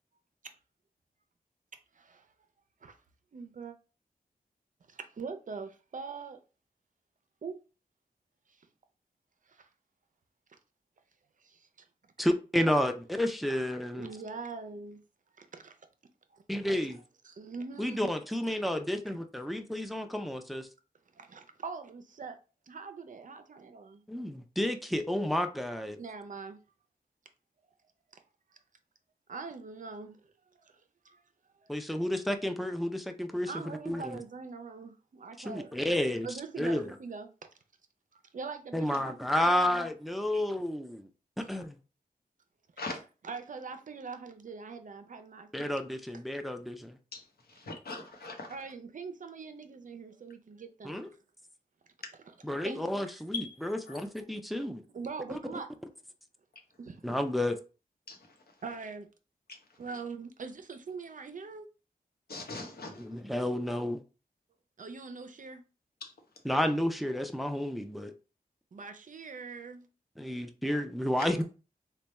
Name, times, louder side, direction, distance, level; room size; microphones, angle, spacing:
voice 1, 1.9-2.3 2.8-3.0 3.3-3.8 4.9-6.4 7.4-7.6 8.5-8.7 9.5-9.7 11.4-11.7 13.9-15.0 15.3-15.8 16.3-16.4 17.2-18.1 21.1-22.4 22.7-24.0 26.0-26.6 29.3-30.2 30.6-31.2 31.6-31.7 33.5-35.8 36.2-37.3 38.1-39.1 39.4-39.9 40.3-40.5 43.2-45.7 48.5-51.0 52.6-52.9 54.9-55.7 56.8-57.0 58.6-59.1 59.8-61.7 64.8-65.6 68.7-69.9, right 4 dB, 55° right, 0.5 m, -42 dB
voice 2, 12.2-14.1 16.5-17.0 17.8-20.7 24.1-26.0 31.7-33.5 33.9-34.2 35.4-36.3 36.6-36.9 38.7-41.1 41.4-41.8 45.5-47.0 50.8-51.1 52.4-54.8 55.3-55.4 57.0-57.6 62.9-64.0 66.4-68.1 70.2-71.4, left 1 dB, ahead, 0.5 m, -31 dB
voice 3, 47.1-48.6 53.3-53.6 53.9-54.0 58.1-58.3 59.5-59.6 62.3-63.2 66.0-66.1 71.2-71.3, left 3 dB, 80° left, 0.9 m, -41 dB
3.3 x 2.2 x 4.1 m
wide cardioid pair, 75°, 16 cm